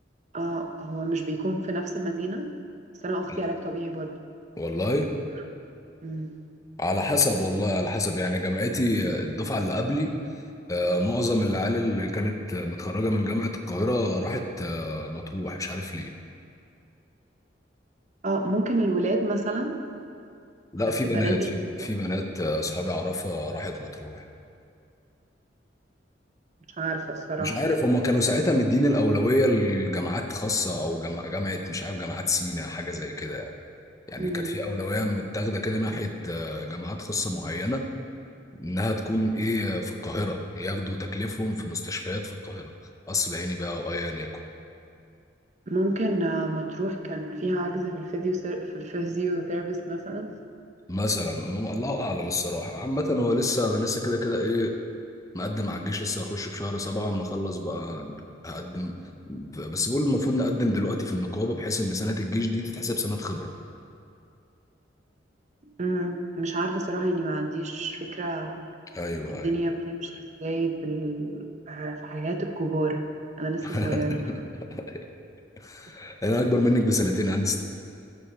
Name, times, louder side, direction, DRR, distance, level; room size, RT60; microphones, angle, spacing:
voice 1, 0.3-2.5 3.0-4.1 6.0-6.3 18.2-19.8 21.0-21.5 21.8-21.9 26.8-27.6 34.2-34.6 35.0-35.1 45.7-50.3 65.6-68.6 69.3-73.0 73.4-74.2, right 1 dB, 40° right, 4 dB, 0.8 m, -29 dB
voice 2, 4.6-5.2 6.8-10.2 10.7-16.1 20.7-24.2 27.4-33.5 34.1-37.9 38.6-42.7 43.1-44.4 50.9-54.8 55.3-58.2 58.4-58.9 59.3-63.5 68.9-69.5 73.6-74.4 74.7-75.0 75.6-77.6, left 1 dB, 20° left, 3 dB, 0.6 m, -27 dB
12.5 x 7.0 x 4.5 m, 2.5 s
head